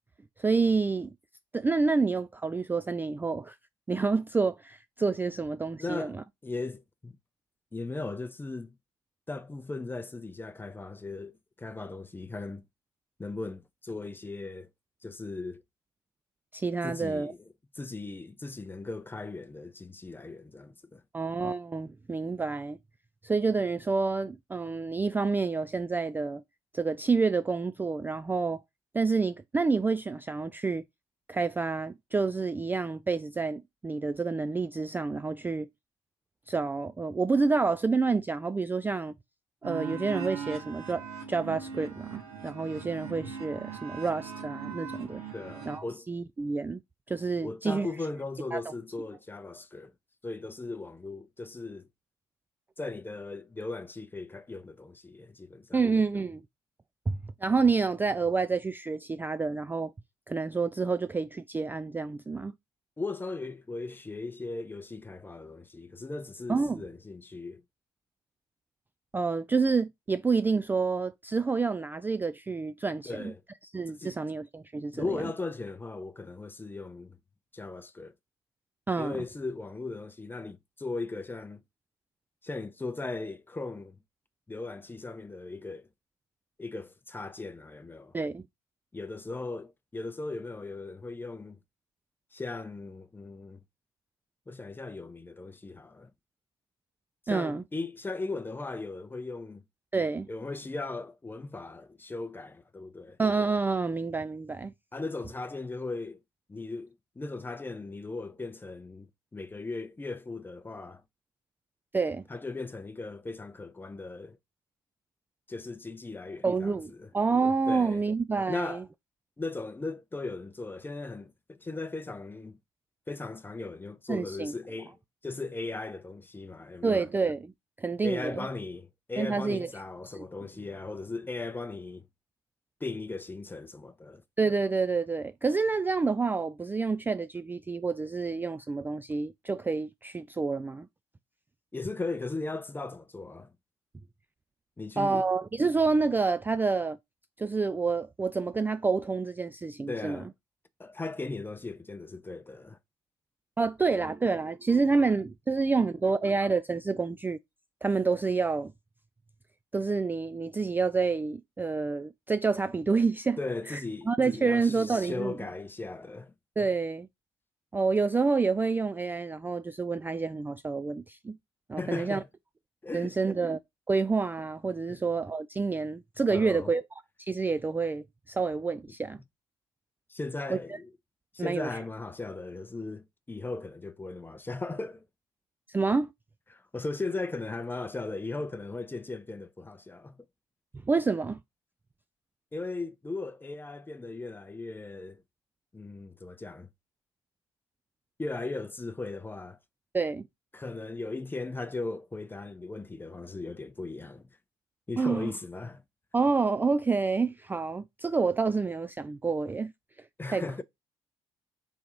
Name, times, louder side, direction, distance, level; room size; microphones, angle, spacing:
voice 1, 0.4-1.1 1.5-3.6 3.9-6.2 16.5-17.3 21.1-22.8 23.2-26.4 26.7-28.6 28.9-30.8 31.3-35.7 36.5-39.1 39.6-45.2 45.7-46.8 47.1-47.9 48.5-48.6 55.7-56.4 57.1-59.9 60.3-62.5 66.5-66.8 69.1-73.3 73.7-75.0 78.9-79.2 88.1-88.4 97.3-97.6 99.9-100.3 103.2-104.7 111.9-112.2 116.4-118.8 124.1-124.5 126.8-127.5 127.8-128.5 129.2-129.7 130.1-130.2 134.4-140.9 145.0-147.0 147.4-150.2 153.6-157.4 157.8-158.7 159.7-163.4 163.7-163.8 164.1-165.4 166.6-167.1 167.7-171.4 171.7-172.2 172.9-173.6 173.9-176.8 177.2-179.2 180.5-180.8 181.4-181.7 185.7-186.1 190.9-191.4 199.9-200.3 205.0-205.3 206.1-209.7 210.3-210.4, right 4 dB, 15° right, 0.3 m, -28 dB
voice 2, 5.8-7.2 7.7-8.7 9.3-12.6 13.2-14.7 15.0-15.6 16.8-17.5 17.7-21.0 45.3-46.1 47.4-49.9 50.2-51.9 52.8-55.8 63.0-67.6 73.0-73.4 74.0-74.2 74.9-77.2 77.5-78.1 79.0-81.6 82.4-84.0 84.5-85.9 86.6-88.1 88.9-91.6 92.3-93.6 94.5-96.1 97.3-99.6 100.3-103.2 104.9-106.2 106.5-111.0 112.3-114.4 115.5-117.1 117.7-118.0 118.5-118.9 119.4-122.6 123.1-127.1 128.0-132.1 132.8-134.2 141.7-143.5 144.8-145.3 149.9-150.3 150.8-152.8 163.4-166.3 171.8-172.3 172.8-173.2 174.9-175.0 176.3-176.7 179.1-179.2 180.1-180.9 181.3-185.0 186.5-190.2 192.5-195.2 195.7-196.7 198.2-199.6 200.5-204.3 204.9-205.8 210.2-210.6, left 3 dB, 15° left, 0.7 m, -38 dB
sound 1, 39.6-45.8, right 6 dB, 70° right, 1.6 m, -40 dB
3.9 x 2.9 x 3.8 m
hypercardioid pair, 50°, 12 cm